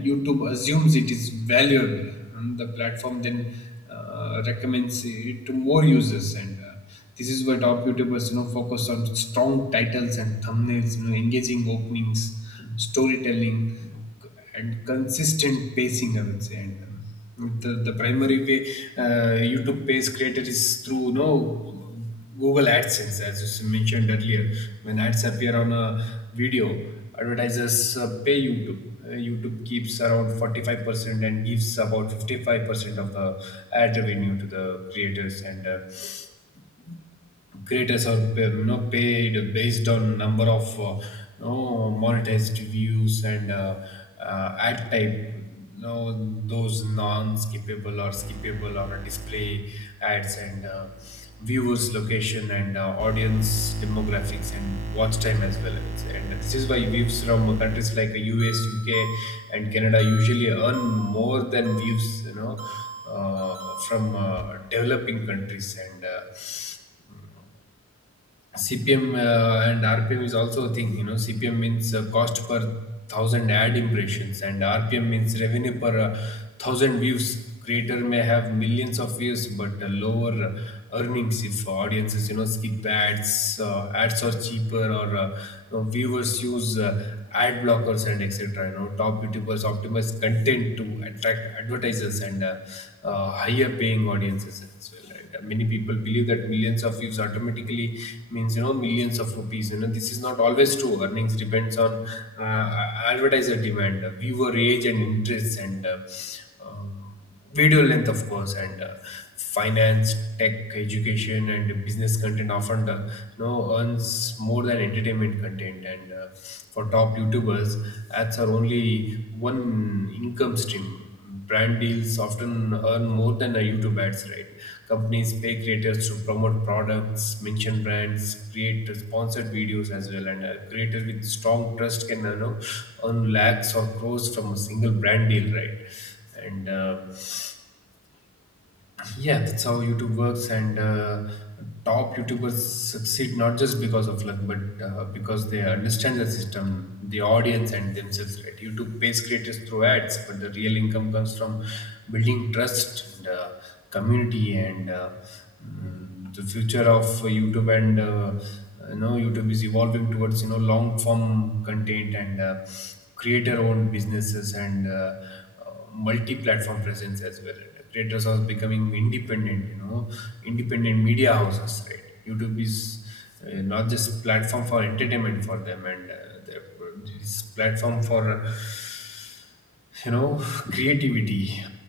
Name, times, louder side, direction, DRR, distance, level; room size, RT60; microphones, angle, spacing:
voice 1, 0.0-17.0 17.4-26.8 27.1-36.3 36.8-37.0 37.5-66.8 67.1-67.2 68.5-72.8 73.1-107.1 107.5-137.5 139.0-167.7 167.9-172.0 172.3-179.5 179.9-181.7, left 2 dB, 30° left, 1 dB, 3.3 m, -25 dB
sound 1, 48.2-49.5 50.3-52.2 53.0-57.8 58.4-59.5 60.0-61.3 61.6-62.2 62.6-64.4, right 2 dB, 30° right, 3.8 m, -34 dB
24.0 x 23.5 x 8.8 m, 1.1 s
head